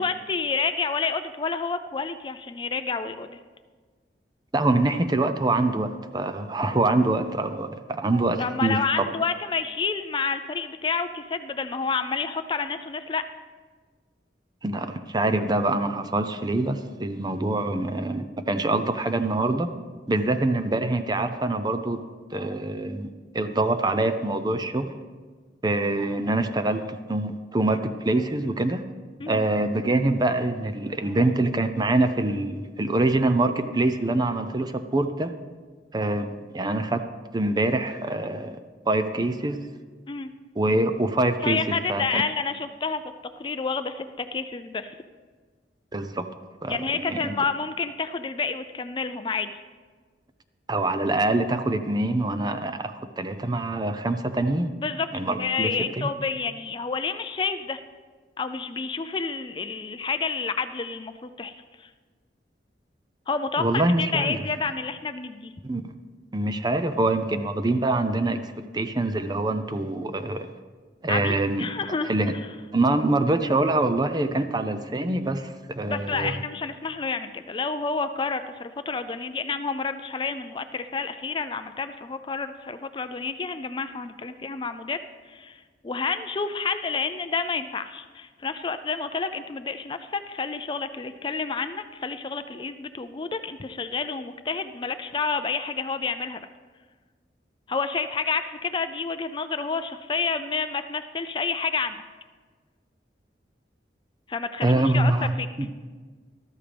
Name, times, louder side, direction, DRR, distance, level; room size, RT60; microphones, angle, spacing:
voice 1, 0.0-3.4 8.4-13.2 29.2-29.4 40.1-40.3 41.4-43.0 43.4-45.0 46.7-49.5 54.8-57.8 58.4-61.9 63.3-65.5 71.1-72.5 75.9-96.4 97.7-102.0 104.3-105.1 105.4-105.5, left 5 dB, 25° left, 10 dB, 0.4 m, -29 dB
voice 2, 4.5-9.1 14.6-19.7 20.1-22.0 22.3-23.1 23.3-24.9 25.6-28.8 29.3-35.3 35.9-37.0 37.3-38.6 38.9-39.6 40.6-42.2 45.9-46.3 46.6-47.3 50.7-54.7 55.1-55.7 56.0-56.1 63.6-64.4 65.6-66.0 66.3-70.5 71.0-71.7 72.1-72.4 72.7-76.4 104.6-105.3 105.6-105.7, right 2 dB, 25° right, 9 dB, 0.6 m, -25 dB
14.0 x 13.0 x 3.4 m, 1.5 s
head